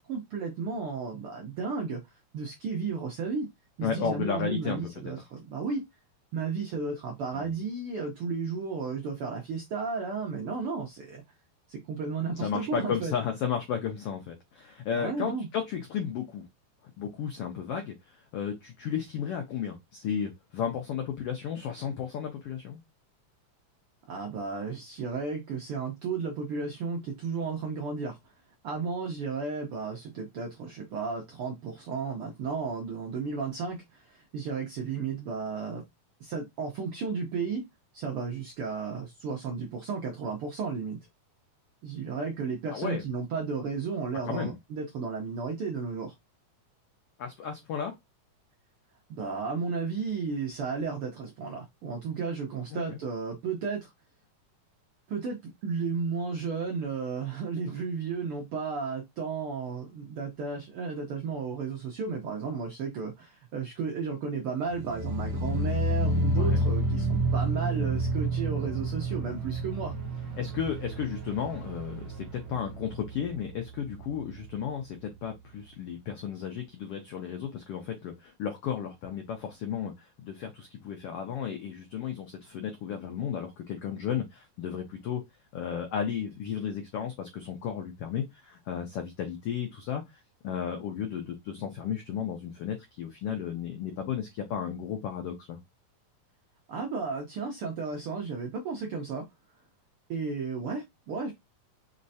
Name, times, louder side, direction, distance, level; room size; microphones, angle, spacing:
voice 1, 0.1-2.0 2.3-3.5 3.8-5.8 6.3-11.2 11.7-13.1 15.0-15.5 24.1-28.2 28.6-35.8 36.2-37.6 37.9-41.0 41.8-46.1 49.1-53.9 55.1-69.9 96.7-99.3 100.1-101.3, right 5 dB, 80° right, 1.2 m, -33 dB
voice 2, 3.8-5.3 7.3-7.5 12.4-16.4 17.0-22.8 42.7-43.0 44.2-44.5 47.2-47.9 52.7-53.0 66.3-66.6 70.4-85.2 85.5-90.0 90.4-95.6, left 8 dB, 85° left, 1.3 m, -34 dB
sound 1, 64.7-71.8 72.1-72.6 72.9-73.0, right 1 dB, 40° right, 0.9 m, -29 dB
sound 2, 65.7-76.4, right 7 dB, 55° right, 1.2 m, -44 dB
5.0 x 3.2 x 2.7 m
omnidirectional pair, 3.6 m